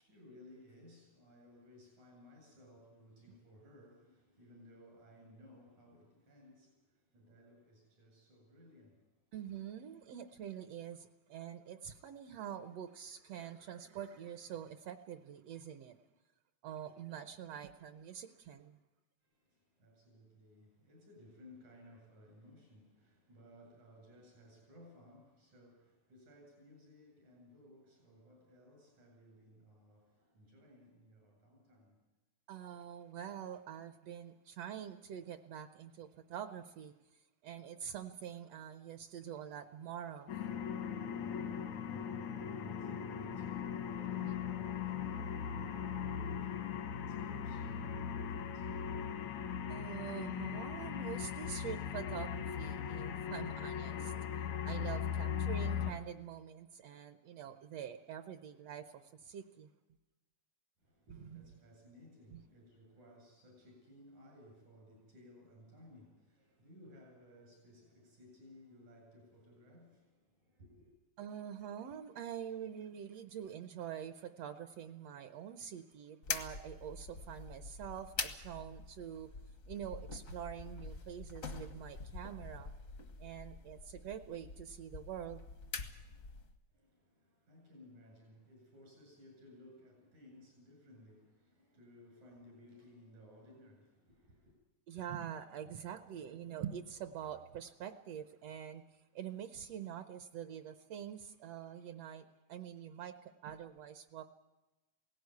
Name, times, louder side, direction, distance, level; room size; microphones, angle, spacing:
voice 1, 0.0-9.6 19.2-32.0 41.7-48.9 60.8-70.9 86.7-94.6, left 1 dB, 90° right, 9.6 m, -60 dB
voice 2, 9.3-16.0 16.6-18.8 32.5-36.9 37.4-40.4 44.2-44.4 49.7-54.1 54.6-59.7 61.2-61.4 62.3-62.4 71.2-79.3 79.7-82.7 83.2-85.5 94.9-104.3, right 9 dB, 70° right, 1.8 m, -45 dB
sound 1, 40.3-55.9, left 8 dB, 80° left, 3.0 m, -39 dB
sound 2, 76.2-86.6, left 4 dB, 50° left, 1.0 m, -45 dB
18.0 x 16.5 x 9.5 m
omnidirectional pair, 3.3 m